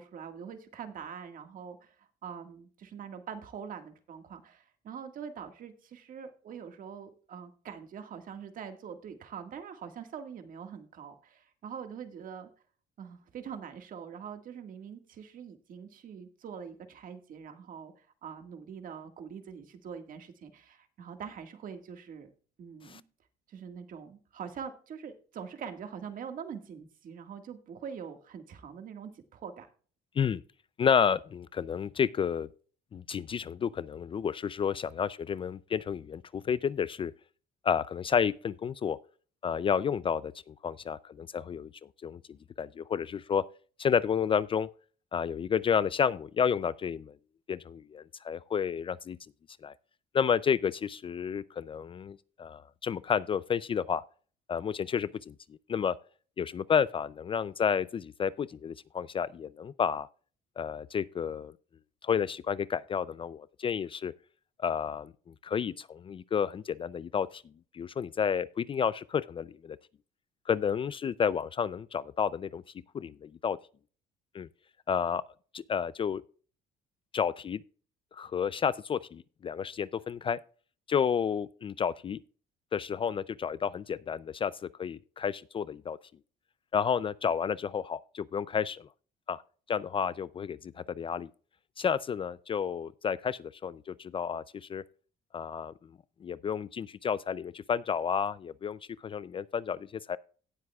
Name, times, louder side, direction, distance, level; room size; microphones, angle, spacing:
voice 1, 0.0-12.5 13.0-22.3 22.6-23.0 23.5-29.7, right 7 dB, 55° right, 1.7 m, -44 dB
voice 2, 30.8-32.5 32.9-37.1 37.6-39.0 39.4-41.7 42.0-42.2 42.6-43.4 43.8-44.7 45.1-47.2 47.5-49.2 49.6-49.7 50.1-54.0 54.5-55.3 55.7-56.0 56.4-60.1 60.6-61.5 62.0-64.1 64.6-65.1 65.4-67.4 67.7-69.8 70.5-72.6 72.9-73.6 74.3-74.5 74.9-75.2 75.5-76.2 77.1-77.6 78.1-80.4 80.9-82.2 82.7-86.0 86.7-88.9 89.3-89.4 89.7-91.3 91.8-94.8 95.3-95.7 96.2-100.2, left 7 dB, 30° left, 0.4 m, -31 dB
18.0 x 7.6 x 2.3 m
cardioid pair, 110°, 17 cm